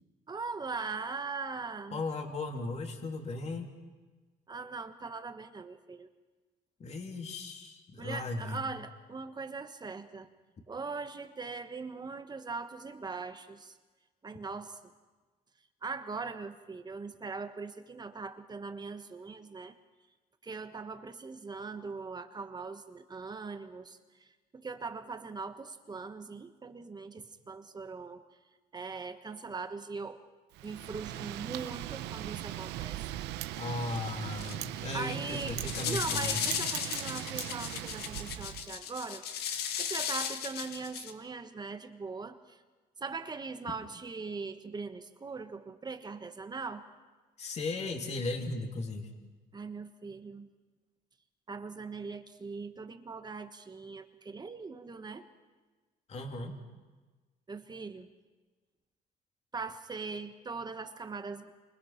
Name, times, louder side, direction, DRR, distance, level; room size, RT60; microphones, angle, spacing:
voice 1, 0.3-2.0 4.5-6.1 8.0-10.3 10.7-13.7 14.2-14.8 15.8-19.7 20.4-28.2 28.7-30.2 30.6-33.0 34.9-35.6 35.9-39.2 39.5-42.6 43.0-46.8 49.5-50.5 51.5-55.3 57.5-58.1 59.5-61.5, right 4 dB, 25° right, 8 dB, 1.4 m, -40 dB
voice 2, 1.9-3.7 6.8-8.6 33.6-36.4 47.4-49.1 56.1-56.6, left 2 dB, 40° left, 3 dB, 3.1 m, -36 dB
Wind, 30.5-38.7, right 14 dB, 90° right, 0.9 m, -39 dB
sound 1, 33.9-34.1 34.4-34.8 35.2-41.1, left 8 dB, 70° left, 1.8 m, -36 dB
28.0 x 25.5 x 5.9 m, 1.3 s
cardioid pair, 110°, 17 cm